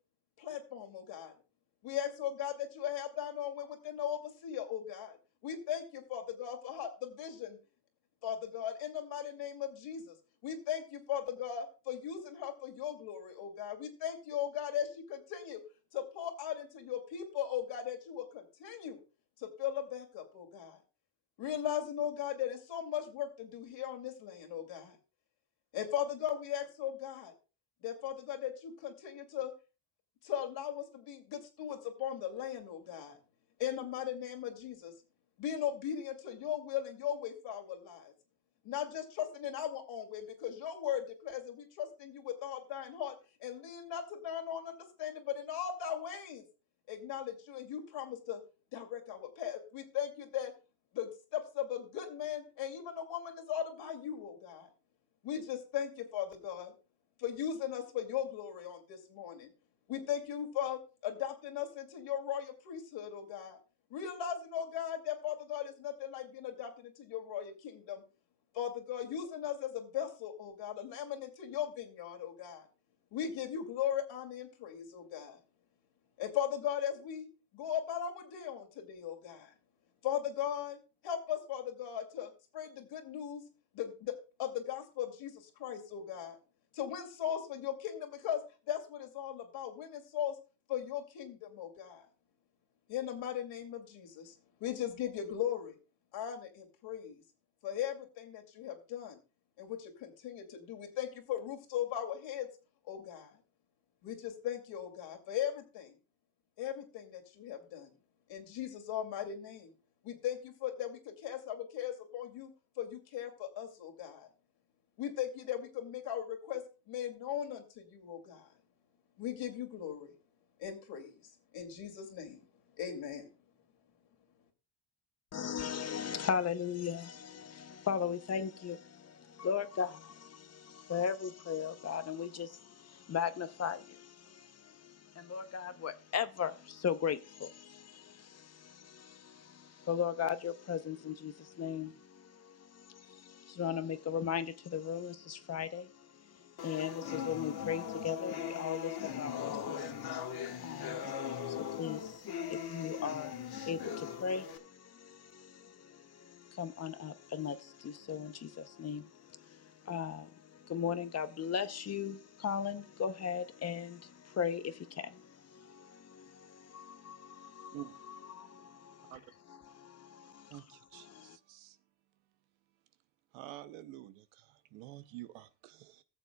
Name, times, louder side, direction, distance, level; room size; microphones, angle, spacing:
voice 1, 0.4-1.4 1.8-5.2 5.4-7.6 8.2-10.1 10.4-15.6 15.9-19.0 19.4-20.8 21.4-25.0 25.7-27.3 27.8-29.5 30.2-33.2 33.6-34.9 35.4-38.1 38.6-43.1 43.4-46.4 46.9-48.4 48.7-50.5 50.9-54.7 55.2-56.7 57.2-59.5 59.9-63.6 63.9-68.0 68.5-72.7 73.1-75.4 76.2-79.5 80.0-83.4 83.7-86.4 86.7-90.4 90.7-92.1 92.9-94.3 94.6-95.8 96.1-97.2 97.6-99.2 99.6-102.5 102.9-103.4 104.0-105.9 106.6-107.9 108.3-109.7 110.0-114.3 115.0-118.5 119.2-120.1 120.6-121.1 121.5-122.5 122.7-123.3, left 10 dB, 75° left, 2.5 m, -38 dB
voice 2, 125.3-146.1 146.4-150.2 150.6-167.8 168.1-169.2 169.5-170.6 170.9-171.4, left 7 dB, 35° left, 0.6 m, -38 dB
sound 1, 146.6-154.6, left 8 dB, 55° left, 1.3 m, -39 dB
voice 3, 170.5-171.8 173.3-176.0, right 15 dB, 85° right, 0.7 m, -49 dB
19.5 x 7.0 x 2.2 m
cardioid pair, 95°, 46 cm